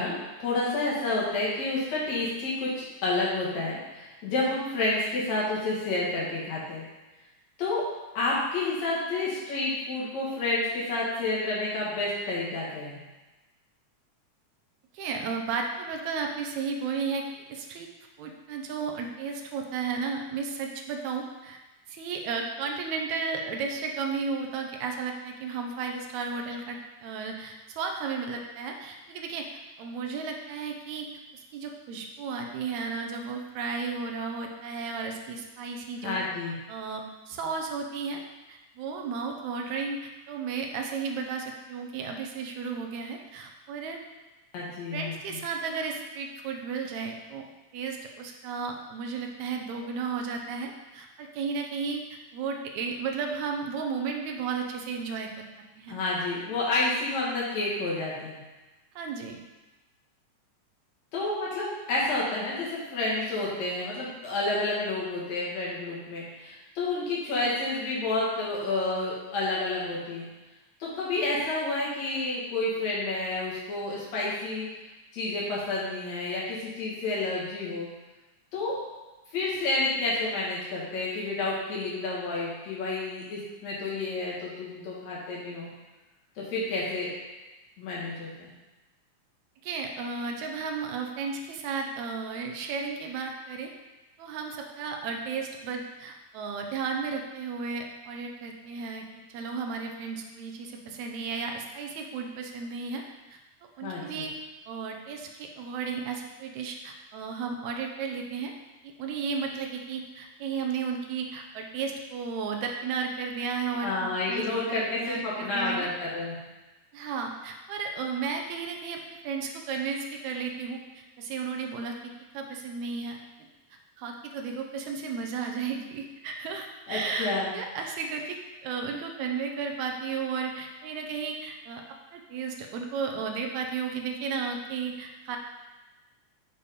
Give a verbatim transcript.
थोड़ा-सा ऐसा होता है कि उसका टेस्ट ही कुछ अलग होता है, जब हम फ्रेंड्स के साथ उसे शेयर करके खाते हैं। तो आपके हिसाब से स्ट्रीट फूड को फ्रेंड्स के साथ शेयर करने का बेस्ट तरीका क्या है? देखिए, अ, बात तो बिल्कुल आपने सही बोली है कि स्ट्रीट फूड का जो टेस्ट होता है ना, मैं सच बताऊं, सी कॉन्टिनेंटल डिश से कम ही होता कि ऐसा लगता है कि हम फाइव स्टार होटल का अ, स्वाद हमें मिल लगता है, क्योंकि देखिए मुझे लगता है कि उसकी जो खुशबू आती है ना, जब वो फ्राई हो रहा होता है और उसकी स्पाइसी जो हाँ जी। सॉस होती है, वो माउथ वाटरिंग, तो मैं ऐसे ही बता सकती हूँ कि अभी से शुरू हो गया है। और हाँ जी, हाँ फ्रेंड्स के जी। साथ अगर स्ट्रीट फूड मिल जाए तो टेस्ट उसका मुझे लगता है दोगुना हो जाता है, और कहीं ना कहीं वो टे- मतलब हम वो मोमेंट भी बहुत अच्छे से एंजॉय कर पाते हैं। हाँ जी, वो आइसिंग ऑन द केक हो जाती है। हाँ जी। तो मतलब ऐसा होता है ना, जैसे फ्रेंड्स होते हैं, मतलब अलग-अलग लोग होते हैं फ्रेंड ग्रुप में, तो उनकी चॉइसेस भी बहुत अ, अलग-अलग होती हैं। तो कभी ऐसा हुआ है कि कोई फ्रेंड है, उसको स्पाइसी चीज़ें पसंद नहीं है या किसी चीज़ से एलर्जी हो, तो फिर शेयरिंग कैसे मैनेज करते हैं कि विदाउट किलिंग द वाइब कि भाई इसमें तो ये है, तो तुम तो खाते नहीं हो, तो फिर कैसे मैनेज होता है? देखिए, अ, जब हम फ्रेंड्स के साथ शेयरिंग की बात करें तो हम सबका टेस्ट बड अ, ध्यान में रखते हुए ऑर्डर करते हैं कि चलो हमारे फ्रेंड्स को ये चीज़ें पसंद नहीं है या स्पाइसी फूड पसंद नहीं है, तो हाँ उनके भी जी। टेस्ट के अकॉर्डिंग ऐसी कोई डिश हम ऑर्डर कर लेते हैं कि उन्हें ये मत लगे कि कहीं हमने उनकी टेस्ट को दरकिनार कर दिया है और हाँ, उनकी चॉइस इग्नोर को करके दरकिनार सिर्फ़ कर अपना दिया है। ऑर्डर कर रहे हैं। हाँ, पर अ, मैं कहीं न कहीं अपने फ्रेंड्स को कन्विंस भी कर लेती हूँ। जैसे उन्होंने बोला कि तीखा पसंद नहीं है, खा के तो देखो, कसम से मज़ा आ जाएगी। अच्छा। मैं ऐसे करके अ, उनको कन्वे कर पाती हूँ और कहीं न कहीं अ, अपना टेस्ट उनको अ, दे पाती हूँ कि देखिए ना कि खा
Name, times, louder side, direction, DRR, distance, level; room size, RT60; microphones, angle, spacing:
voice 1, 0.0-6.9 7.6-7.8 8.1-13.0 36.0-36.5 44.5-45.4 55.9-58.4 61.1-70.3 70.8-74.7 75.1-77.9 78.5-78.8 79.3-85.7 86.4-87.1 87.8-88.5 103.8-104.3 113.8-116.4 126.9-127.5, left 2 dB, 65° left, -6 dB, 2.9 m, -30 dB
voice 2, 14.9-17.9 18.2-21.6 21.9-29.5 29.8-31.1 31.3-36.2 36.7-38.2 38.5-44.0 44.9-47.5 47.7-55.5 55.8-56.0 59.0-59.4 89.6-93.7 94.2-103.0 103.3-103.4 103.8-104.3 104.7-108.5 108.8-115.9 116.9-123.2 124.0-131.8 132.1-135.4, right 5 dB, 80° right, 2 dB, 2.0 m, -34 dB
7.0 x 4.9 x 4.2 m, 1.1 s
omnidirectional pair, 3.4 m